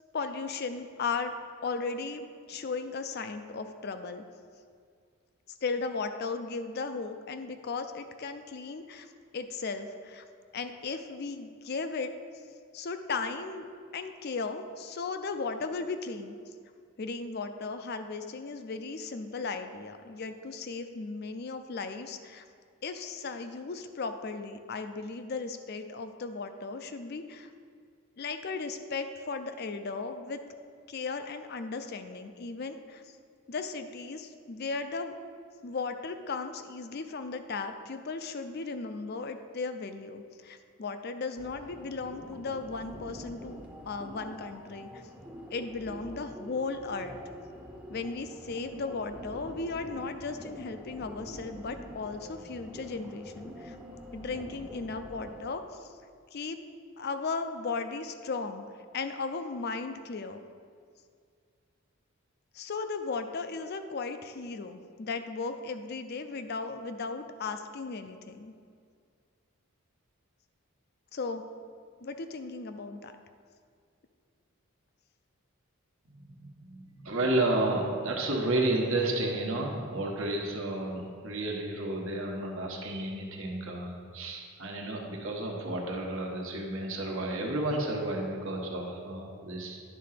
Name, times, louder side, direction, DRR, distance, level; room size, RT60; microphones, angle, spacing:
voice 1, 0.1-1.3 1.6-4.2 5.6-9.1 9.3-10.2 10.5-12.1 12.7-13.7 13.9-16.4 17.0-22.4 22.8-27.5 28.2-30.4 30.9-33.1 33.5-35.2 35.6-45.0 45.5-47.2 47.9-53.8 54.1-55.9 56.3-56.6 57.0-58.7 58.9-60.4 62.5-68.5 71.1-71.5 72.0-73.2, left 4 dB, 50° left, 8 dB, 0.5 m, -36 dB
sound 1, 41.4-55.4, equal, 5° right, 0.7 m, -46 dB
voice 2, 76.1-89.8, right 2 dB, 70° right, 0 dB, 1.2 m, -31 dB
10.5 x 3.8 x 5.8 m, 2.1 s
head